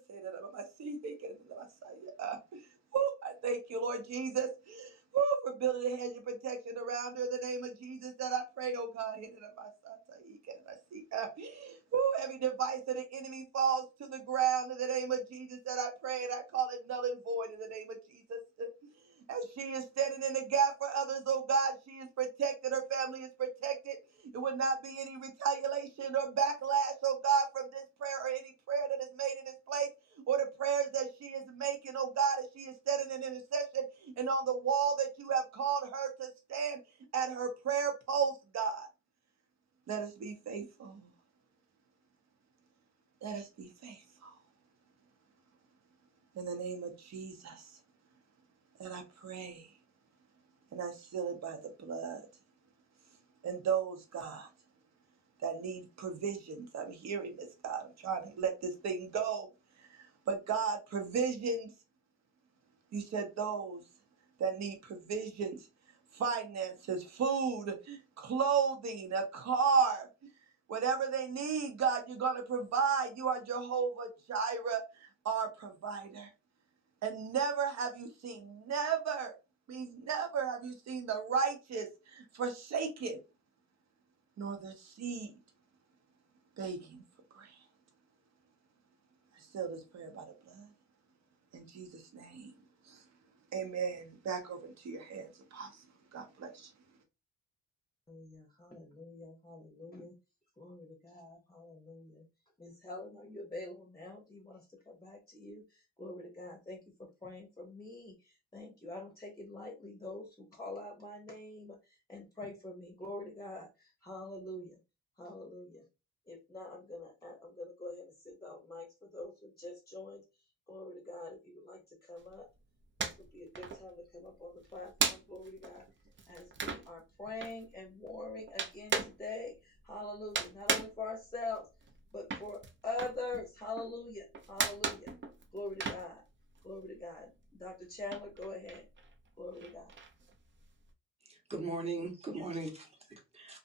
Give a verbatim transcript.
Oh, I thank you, Lord Jesus, oh, for building a hedge of protection around her in the name of Jesus that I pray, oh God. Oh, every device of the enemy falls to the ground in the name of Jesus that I pray, and I call it null and void in the name of Jesus. As she is standing in the gap for others, oh God, she is protected. Her family is protected. It would not be any retaliation or backlash, oh God, from this prayer or any prayer that is made in this place or the prayers that she is making, oh God, as she is standing in intercession and on the wall that you have called her to stand at her prayer post, God. Let us be faithful. Let us be faithful. In the name of Jesus, that I pray and I seal it by the blood. And those, God, that need provisions. I'm hearing this, God. I'm trying to let this thing go. But God, provisions, you said those that need provisions, finances, food, clothing, a car, whatever they need, God, you're going to provide. You are Jehovah Jireh, our provider. And never have you seen, never, means never have you seen the righteous forsaken, nor the seed begging for bread. I seal this prayer by the blood. In Jesus' name, amen. Back over into your hands, Apostle. God bless you. Hallelujah, hallelujah, hallelujah. Glory to God, hallelujah. Miss Helen, are you available now? Do you want us to come back to you? Glory to God. Thank you for praying for me. Thank you. I don't take it lightly, those who call out my name and pray for me. Glory to God. Hallelujah. Hallelujah. If not, I'm gonna I'm gonna go ahead and send out mics for those who just joined. Glory to God. If you would like to come up, this would be a good time to come up on the platform. Glory to God. As we are praying and warring again today. Hallelujah. Not only for ourselves, but for others. Hallelujah. Hallelujah. Glory to God. Glory to God. Doctor Chandler, go ahead. Glory to God. Good morning. Good morning.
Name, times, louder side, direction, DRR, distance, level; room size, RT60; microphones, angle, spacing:
voice 1, 0.1-2.4 2.9-18.7 19.3-36.8 37.1-38.9 39.9-41.1 43.2-44.3 46.3-47.6 48.8-49.7 50.7-52.2 53.4-54.5 55.4-59.5 59.9-61.7 62.9-63.8 64.4-65.6 66.1-70.1 70.7-74.8 75.2-76.3 77.0-79.4 79.7-83.2 84.4-85.3 86.6-87.0 87.3-87.5 89.4-90.7 91.5-92.5 92.9-93.0 93.5-95.7 96.1-96.7, right 6 dB, 60° right, 5 dB, 0.9 m, -34 dB
voice 2, 98.1-100.1 100.6-102.2 102.6-106.8 107.2-114.8 115.2-115.8 116.3-120.2 120.7-122.5 123.0-125.8 126.3-131.7 132.1-135.1 135.5-136.2 136.6-138.9 139.4-139.9, left 2 dB, 10° left, 3 dB, 0.8 m, -45 dB
sound 1, 122.2-123.3 123.6-136.9 137.2-140.9, right 5 dB, 40° right, 0.5 m, -37 dB
voice 3, 141.2-143.6, right 3 dB, 20° right, 3 dB, 1.0 m, -40 dB
2.5 x 2.4 x 2.5 m, 0.27 s
cardioid pair, 90°, 30 cm